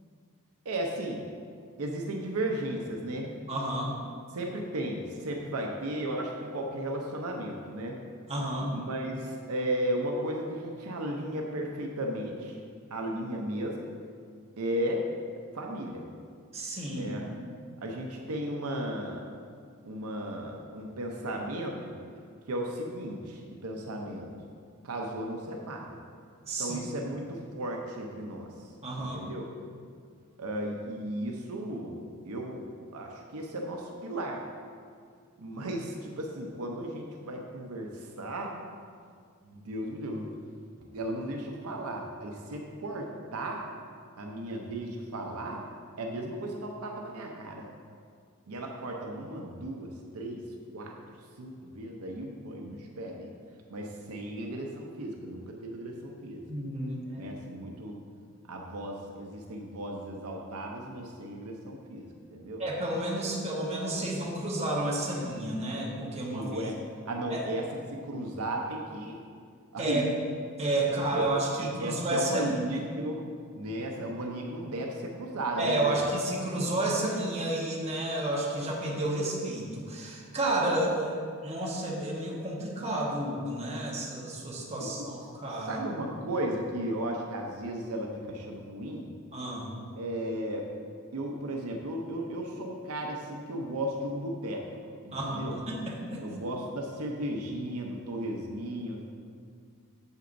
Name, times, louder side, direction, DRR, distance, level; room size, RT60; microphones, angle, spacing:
voice 1, 0.6-1.2 1.8-3.3 4.3-8.0 8.7-12.6 12.9-13.9 14.6-15.0 15.5-16.1 16.9-17.3 17.8-19.2 19.9-21.9 22.5-24.3 24.8-26.0 26.6-28.7 29.0-29.5 30.4-32.6 32.9-34.5 35.4-38.5 39.4-40.3 40.9-43.7 44.2-45.6 46.0-47.7 48.5-50.4 50.7-51.0 51.4-53.3 53.7-56.4 57.2-58.0 58.5-62.7 66.3-66.8 67.1-67.7 67.9-69.2 69.7-70.1 70.9-73.2 73.5-76.0 84.8-85.1 85.6-89.1 89.9-90.7 91.1-94.6 95.0-95.6 96.2-99.0, right 1 dB, 80° right, 1 dB, 0.7 m, -35 dB
voice 2, 3.5-3.9 8.3-8.7 16.5-17.1 26.4-26.8 28.8-29.2 56.5-57.3 62.6-66.6 67.3-67.4 69.8-70.0 70.6-72.8 75.6-81.2 81.4-85.8 89.3-89.7 95.1-96.2, right 1 dB, 30° right, -4 dB, 1.2 m, -31 dB
8.1 x 6.8 x 2.6 m, 2.1 s
head